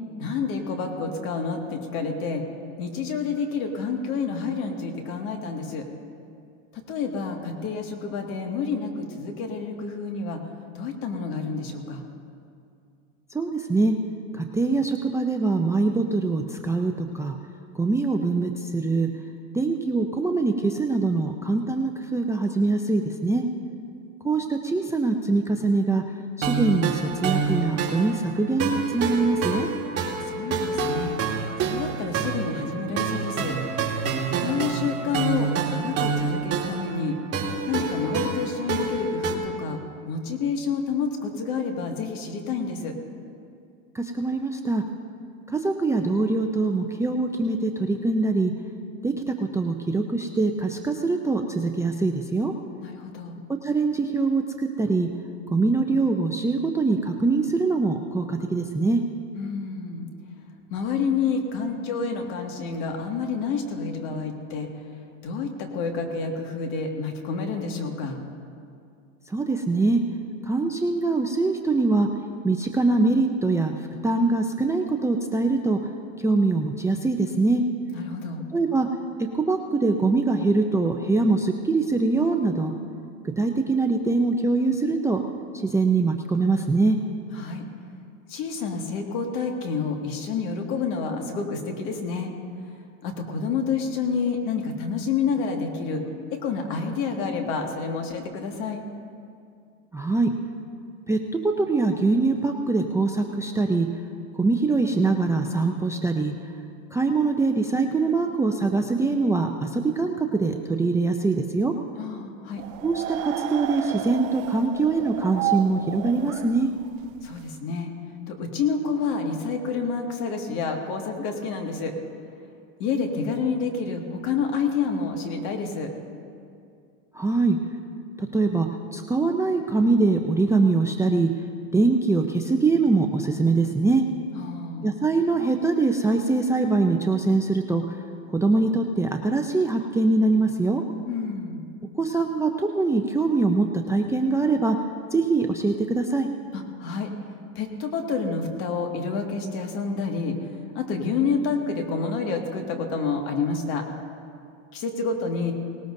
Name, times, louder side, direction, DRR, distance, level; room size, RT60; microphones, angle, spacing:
voice 1, 0.2-2.4 2.8-5.9 6.7-10.4 10.7-12.0 30.1-31.2 31.6-33.6 34.4-37.2 37.7-39.8 40.1-43.0 52.8-53.4 59.3-60.1 60.7-64.7 65.2-68.2 77.9-78.4 87.3-87.6 88.3-92.3 93.0-96.0 96.3-98.8 112.0-112.6 117.2-117.9 118.3-122.0 122.8-125.9 134.4-135.0 141.1-141.6 146.5-147.1 147.6-150.5 150.7-153.9 154.7-155.5, left 5 dB, 55° left, 3 dB, 2.1 m, -29 dB
voice 2, 13.3-13.9 14.4-17.3 17.7-19.1 19.5-23.5 24.2-26.0 26.4-29.7 43.9-44.8 45.5-48.5 49.0-52.5 53.6-55.1 55.5-59.0 69.3-70.0 70.4-72.1 72.4-73.7 74.0-75.8 76.2-77.6 78.5-78.9 79.3-82.7 83.4-85.2 85.5-87.0 99.9-100.3 101.1-103.9 104.3-106.3 106.9-111.7 112.8-116.7 127.1-127.6 128.2-131.3 131.7-134.0 134.8-138.0 138.3-140.8 142.0-144.8 145.1-146.3, right 3 dB, 5° right, 2 dB, 0.5 m, -23 dB
sound 1, 26.4-39.3, right 4 dB, 35° right, 1.9 m, -27 dB
sound 2, 112.6-117.5, right 13 dB, 90° right, 0.7 m, -32 dB
19.0 x 18.5 x 2.7 m, 2.4 s
supercardioid pair, 115°, 41 cm